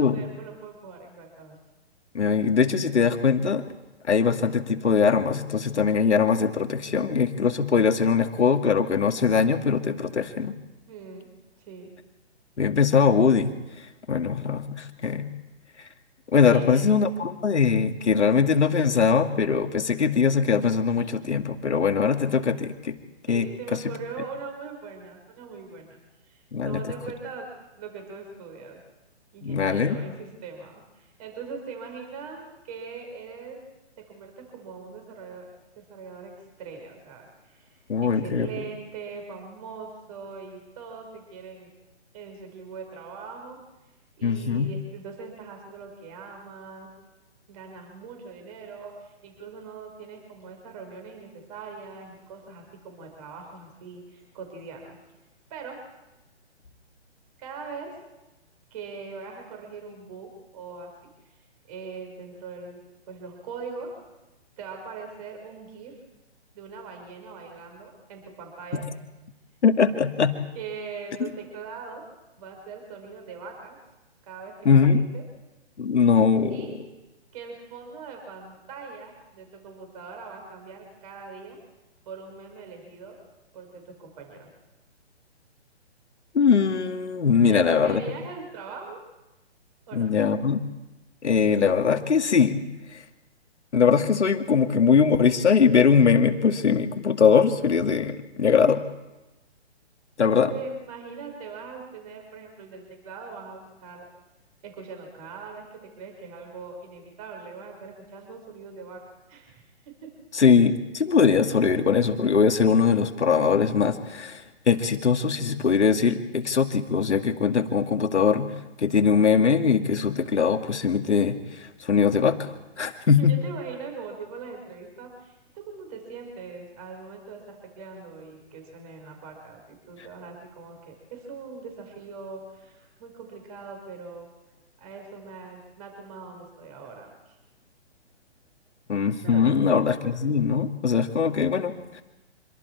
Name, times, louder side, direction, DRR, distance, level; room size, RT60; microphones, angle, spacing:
voice 1, 0.0-1.6 10.9-11.3 11.7-11.9 16.4-16.9 23.3-27.5 27.8-28.8 29.3-33.6 34.1-35.5 35.8-36.3 36.6-41.7 42.1-43.6 44.2-46.9 47.5-55.0 55.5-55.8 57.4-57.9 58.7-60.9 61.3-61.4 61.7-62.8 63.1-63.9 64.6-66.0 66.5-68.8 70.6-72.0 72.4-73.8 74.3-75.2 76.5-76.8 77.3-81.6 82.1-83.2 83.5-84.5 87.5-89.0 89.9-90.1 100.5-104.1 104.6-109.0 109.3-109.6 110.0-110.2 123.2-134.3 134.8-137.4 139.2-139.6, right 5 dB, 35° right, 3 dB, 5.2 m, -41 dB
voice 2, 2.1-3.6 4.1-10.5 12.6-13.5 14.1-15.3 16.3-23.0 23.3-23.8 26.5-26.9 29.4-30.0 37.9-38.5 44.2-44.7 68.7-68.9 69.6-70.3 74.6-75.0 75.8-76.8 86.3-88.0 89.9-90.6 91.2-92.6 92.9-93.0 93.7-98.8 100.2-100.5 110.3-118.5 118.8-123.3 138.9-142.0, left 6 dB, 85° left, 6 dB, 2.2 m, -21 dB
26.0 x 24.0 x 4.7 m, 1.0 s
hypercardioid pair, 155°, 34 cm